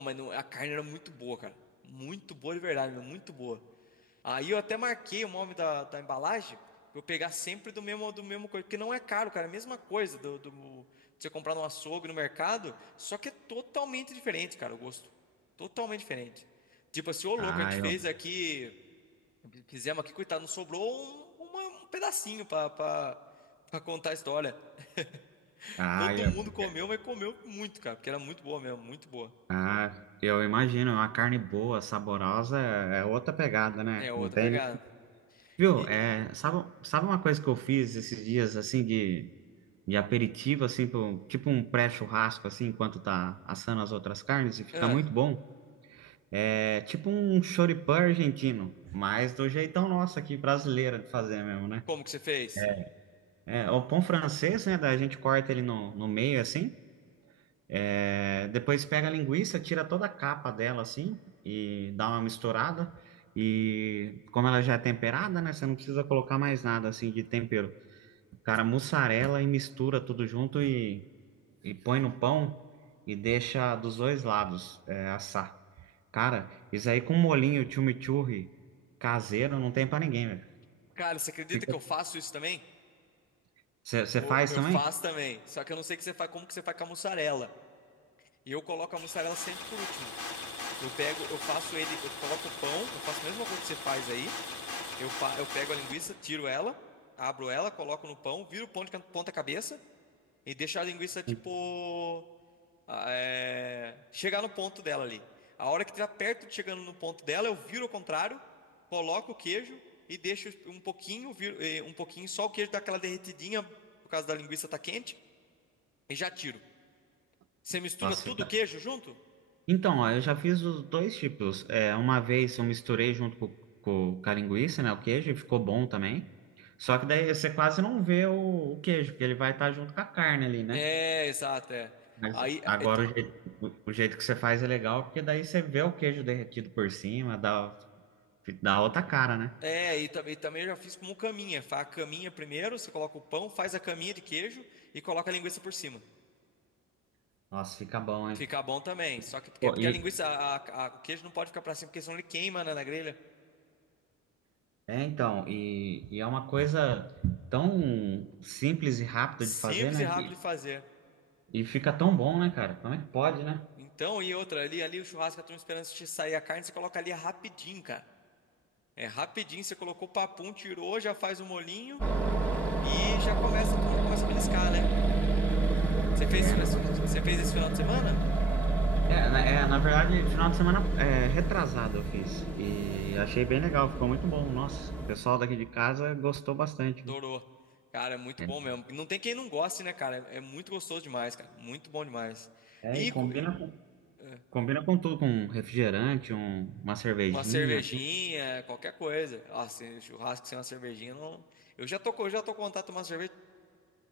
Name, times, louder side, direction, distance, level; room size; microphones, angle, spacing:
voice 1, 0.0-1.5 1.8-3.6 4.2-6.6 7.1-10.8 11.2-15.0 15.6-16.3 16.9-18.7 19.5-23.1 23.7-25.1 25.6-29.3 34.0-34.8 35.4-35.9 44.7-45.0 51.9-52.6 81.0-82.6 84.1-87.5 88.5-90.1 90.8-94.3 95.0-96.7 97.2-99.8 100.5-102.2 102.9-105.2 105.6-108.4 108.9-109.8 110.1-113.7 114.1-115.1 116.1-116.6 117.6-119.1 130.7-131.9 132.3-132.7 139.6-146.0 148.3-153.1 159.4-160.8 163.8-168.0 169.0-172.0 172.8-174.9 176.2-178.2 187.1-187.4 187.9-193.4 194.2-194.4 197.3-203.3, left 5 dB, 30° left, 0.7 m, -36 dB
voice 2, 17.4-18.0 25.8-26.7 29.5-34.6 35.6-39.3 39.9-45.4 45.9-51.8 52.6-52.8 53.5-56.8 57.7-61.2 61.5-62.9 63.4-67.7 68.5-71.0 71.6-72.6 73.1-75.6 76.1-78.5 79.0-80.5 81.5-81.6 83.9-84.8 101.3-101.4 118.0-118.5 119.7-123.6 123.8-126.3 126.6-130.9 132.2-132.4 132.7-137.8 138.5-139.5 139.9-140.0 147.5-148.4 149.6-150.0 154.9-160.3 161.5-163.7 176.3-176.8 179.1-187.1 188.4-188.5 192.8-193.8 194.5-197.8, right 13 dB, 60° right, 0.5 m, -30 dB
sound 1, 89.0-95.9, left 3 dB, 80° left, 2.6 m, -39 dB
sound 2, 172.0-185.2, right 2 dB, 5° left, 2.1 m, -28 dB
28.0 x 12.5 x 9.3 m
cardioid pair, 90°, 30 cm